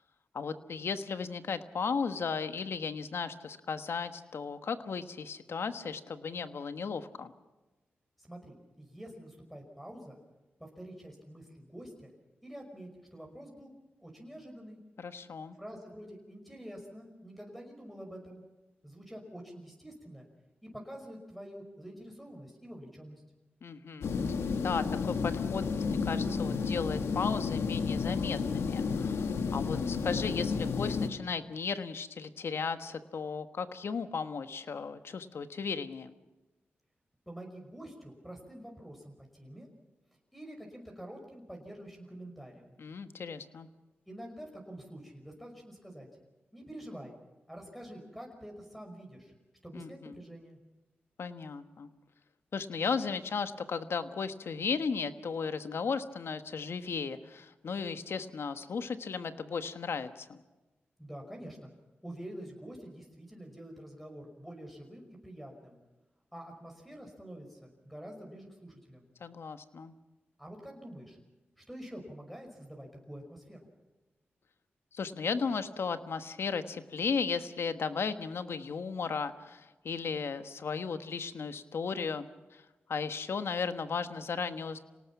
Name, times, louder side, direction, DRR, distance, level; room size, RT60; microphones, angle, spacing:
voice 1, 0.3-7.3 15.0-15.6 23.6-24.1 24.6-36.1 42.8-43.7 49.7-50.2 51.2-51.9 52.5-60.4 69.2-69.9 74.9-82.3 82.5-82.6 82.9-84.8, left 5 dB, 70° left, 10 dB, 1.3 m, -35 dB
voice 2, 8.2-10.2 10.6-12.1 12.4-13.7 14.0-14.8 15.6-18.4 18.8-20.3 20.6-23.2 37.3-39.7 40.3-42.7 44.1-46.1 46.5-47.2 47.5-49.3 49.6-50.6 61.0-61.7 62.0-65.8 66.3-69.1 70.4-71.2 71.6-73.7, equal, ahead, 2 dB, 5.6 m, -47 dB
sound 1, 24.0-31.1, left 5 dB, 90° left, 1.4 m, -31 dB
26.5 x 18.5 x 6.0 m, 1.1 s
cardioid pair, 60°, 4 cm